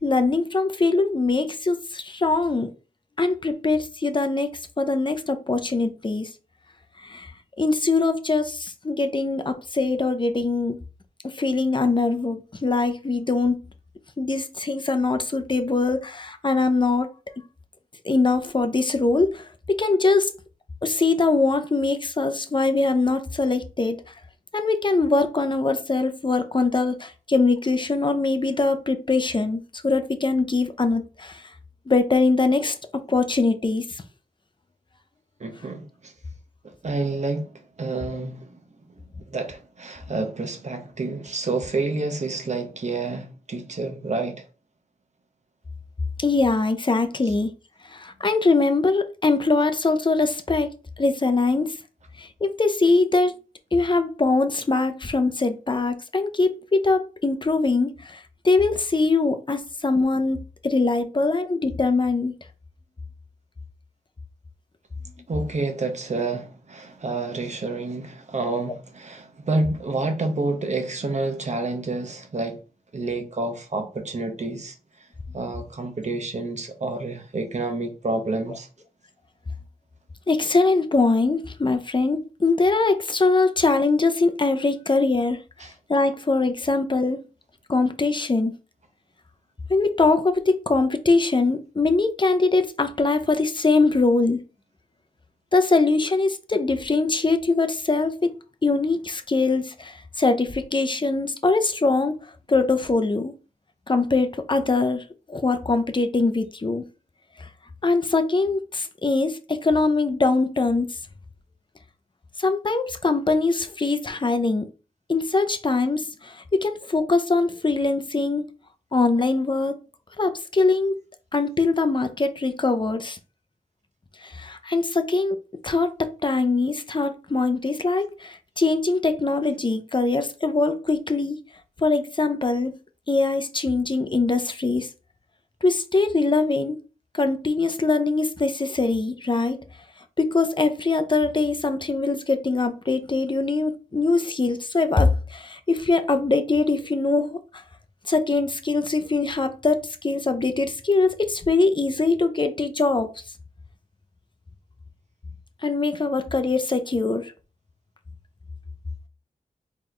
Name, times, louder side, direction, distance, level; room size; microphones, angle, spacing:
voice 1, 0.0-2.7 3.2-6.3 7.0-7.3 7.6-10.8 11.2-13.6 14.2-17.1 18.0-20.4 20.8-24.0 24.5-31.4 31.9-32.8 33.1-34.0 46.2-47.5 47.9-50.7 51.0-51.8 52.2-53.4 53.7-62.3 80.3-85.4 85.9-87.2 87.7-88.5 89.7-94.4 95.5-98.3 98.6-102.1 102.5-103.3 103.9-106.8 107.4-107.5 107.8-110.9 112.4-114.6 115.1-118.4 118.9-119.8 120.2-121.0 121.3-123.2 124.2-125.4 125.6-131.4 131.8-132.7 133.1-134.9 135.6-136.8 137.1-139.6 140.2-147.4 148.1-153.1 155.6-157.3, left 3 dB, 30° left, 0.6 m, -22 dB
voice 2, 35.4-36.1 36.8-38.6 39.0-44.4 65.3-72.6 72.9-75.1 75.3-78.7 85.6-85.7, right 3 dB, 50° right, 0.9 m, -29 dB
3.9 x 3.1 x 3.2 m
wide cardioid pair, 85°, 15 cm